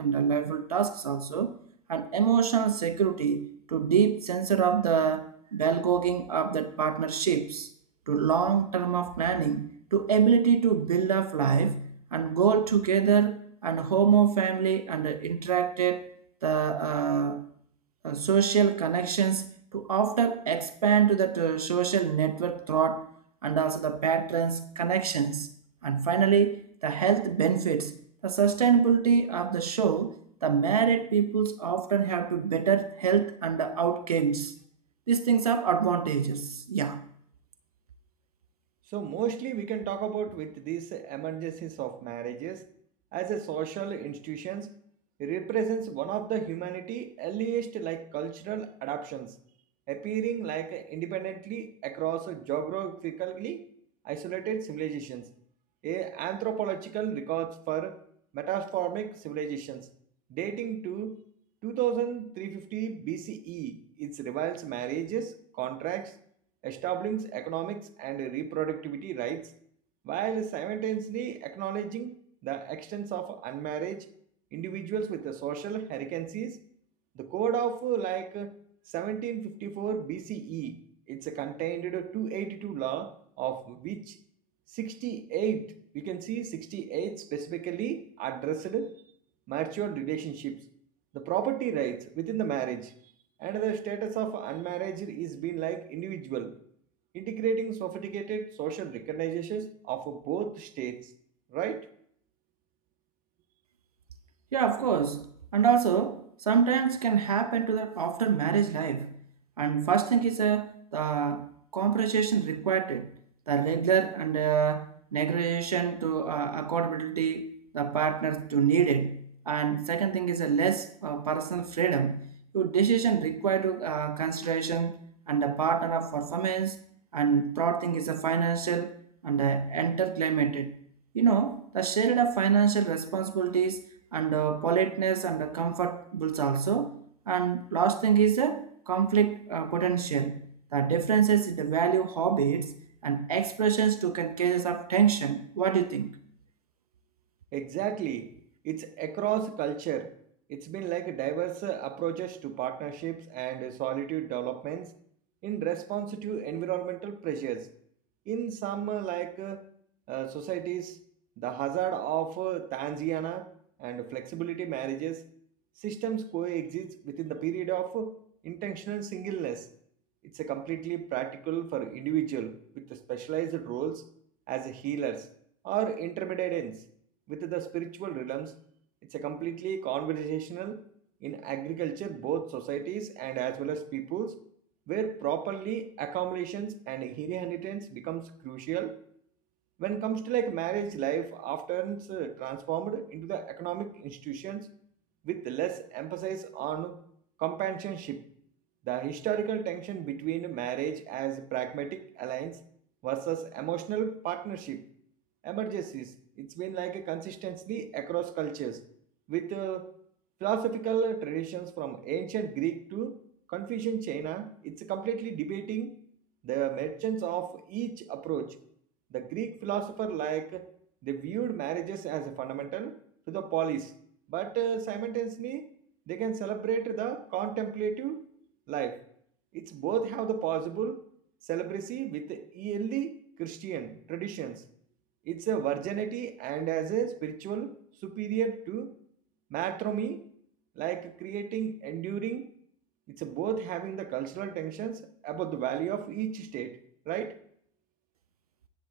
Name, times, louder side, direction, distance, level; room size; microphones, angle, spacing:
voice 1, 0.0-1.5 1.9-7.7 8.1-16.1 16.4-17.4 18.0-23.1 23.4-25.5 25.8-27.9 28.2-30.1 30.4-34.5 35.1-37.0 104.5-105.3 105.5-109.2 109.6-111.5 111.7-113.2 113.5-117.5 117.7-125.0 125.3-126.8 127.1-129.0 129.2-130.8 131.1-133.8 134.1-136.9 137.3-142.7 143.0-146.2, right 7 dB, 90° right, 0.5 m, -26 dB
voice 2, 38.9-42.7 43.1-44.8 45.2-49.4 49.9-53.6 54.0-55.3 55.8-58.0 58.3-59.9 60.3-61.2 61.6-66.2 66.6-69.5 70.0-72.2 72.4-74.0 74.5-76.6 77.1-78.6 78.9-80.8 81.1-84.2 84.7-88.9 89.5-90.6 91.1-92.9 93.4-96.5 97.1-101.1 101.5-101.9 147.5-148.3 148.6-150.1 150.5-154.9 155.4-157.7 158.3-159.6 160.1-161.0 161.4-163.5 163.8-165.2 165.8-168.1 168.4-169.6 170.3-174.0 174.5-175.3 175.6-176.8 177.3-178.5 179.1-180.8 181.2-184.4 184.9-188.9 189.8-194.7 195.2-197.0 197.4-198.2 198.8-202.6 203.0-204.8 205.4-208.8 209.3-209.9 210.4-213.2 213.5-215.9 216.4-218.5 219.1-220.7 221.0-223.0 223.3-223.9 224.3-225.7 226.1-228.2 228.7-229.0 229.5-231.0 231.4-233.1 233.4-234.6 235.3-237.7 238.0-238.9 239.5-240.2 240.8-242.5 243.1-246.8 247.1-247.4, right 10 dB, 50° right, 1.0 m, -33 dB
14.0 x 8.4 x 3.6 m
hypercardioid pair, 75°, 19 cm